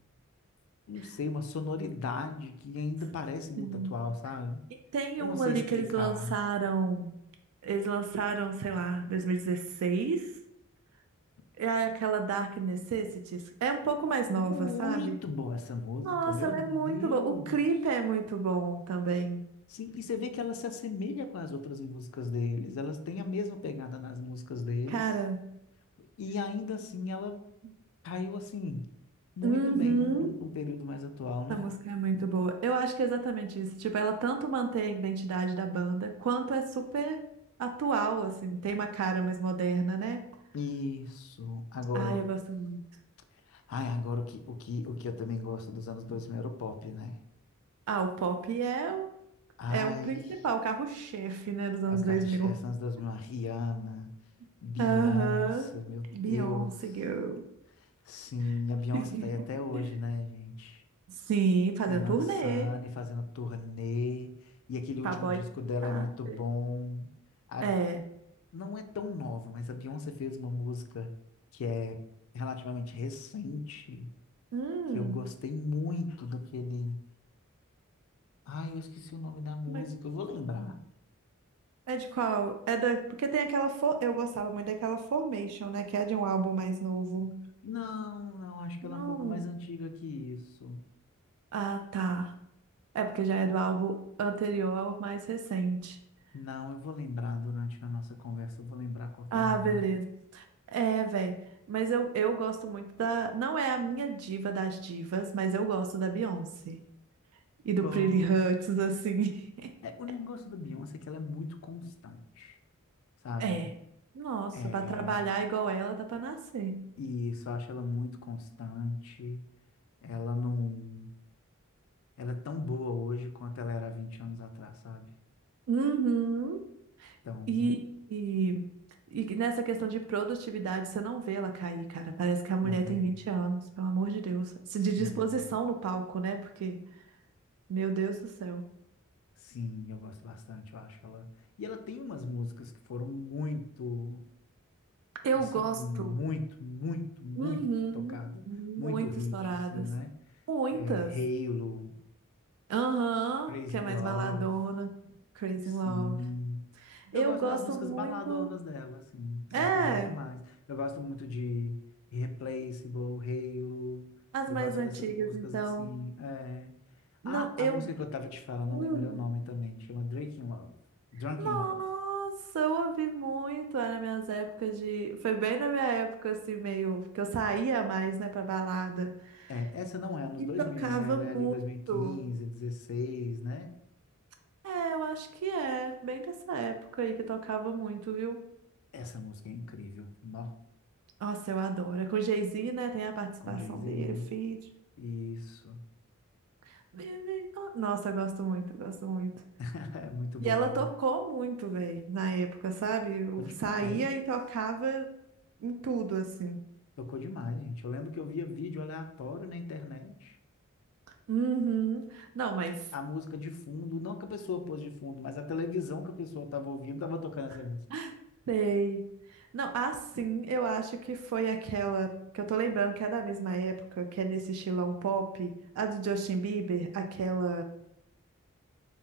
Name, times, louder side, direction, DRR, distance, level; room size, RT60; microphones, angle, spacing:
voice 1, 0.9-4.6 5.2-6.4 14.3-17.6 19.7-25.0 26.0-27.4 28.0-28.9 29.4-31.7 40.5-42.2 43.5-47.2 49.6-50.3 51.9-54.1 54.6-56.7 58.1-60.8 61.9-64.3 64.7-67.1 67.5-67.7 68.5-71.1 71.5-72.0 72.3-74.1 74.9-77.0 78.5-80.8 87.6-90.8 96.3-99.9 107.8-108.3 109.8-112.6 113.2-113.6 114.5-115.2 117.0-119.4 120.0-121.1 122.2-125.1 127.2-127.7 132.6-133.1 135.0-135.4 139.4-141.3 141.6-144.2 145.6-147.6 147.9-148.5 148.8-150.1 150.7-151.9 153.5-154.5 155.1-155.2 155.8-156.6 157.1-160.4 160.7-161.8 162.1-164.2 164.5-166.8 167.3-170.8 171.1-171.8 179.5-183.8 188.9-190.5 193.4-194.3 195.0-195.8 199.6-200.8 203.4-204.2 207.0-210.4 212.9-217.9, left 4 dB, 65° left, 8 dB, 0.3 m, -36 dB
voice 2, 3.6-4.0 4.9-7.1 7.6-10.3 11.6-15.2 16.0-19.4 24.9-25.5 29.4-30.3 31.5-37.2 37.6-40.3 41.9-42.8 46.1-46.2 47.9-49.1 49.7-52.6 54.8-55.7 56.1-57.4 58.9-59.3 59.7-59.9 61.3-62.7 65.0-65.4 65.8-66.4 67.6-68.0 74.5-75.3 79.7-79.9 81.9-87.5 88.8-89.5 91.5-92.3 92.9-96.0 99.3-100.0 100.3-100.4 100.7-101.4 101.7-106.8 107.6-109.7 113.4-113.7 114.1-116.9 125.7-126.6 127.0-127.1 127.5-127.8 128.1-128.7 129.1-136.8 137.7-138.6 145.2-146.1 147.4-148.2 148.5-149.9 150.5-151.1 152.7-155.0 155.4-156.2 156.9-158.5 159.5-160.2 164.3-165.9 167.2-167.9 168.7-169.2 171.4-179.5 180.4-180.5 180.8-181.5 181.9-182.2 184.6-188.4 191.2-194.6 196.9-199.3 200.4-205.1 205.6-206.6 211.3-212.8 217.9-218.1 218.5-219.1 219.5-227.6, right 5 dB, 90° right, 6 dB, 0.3 m, -31 dB
3.5 x 2.0 x 2.8 m, 0.79 s
head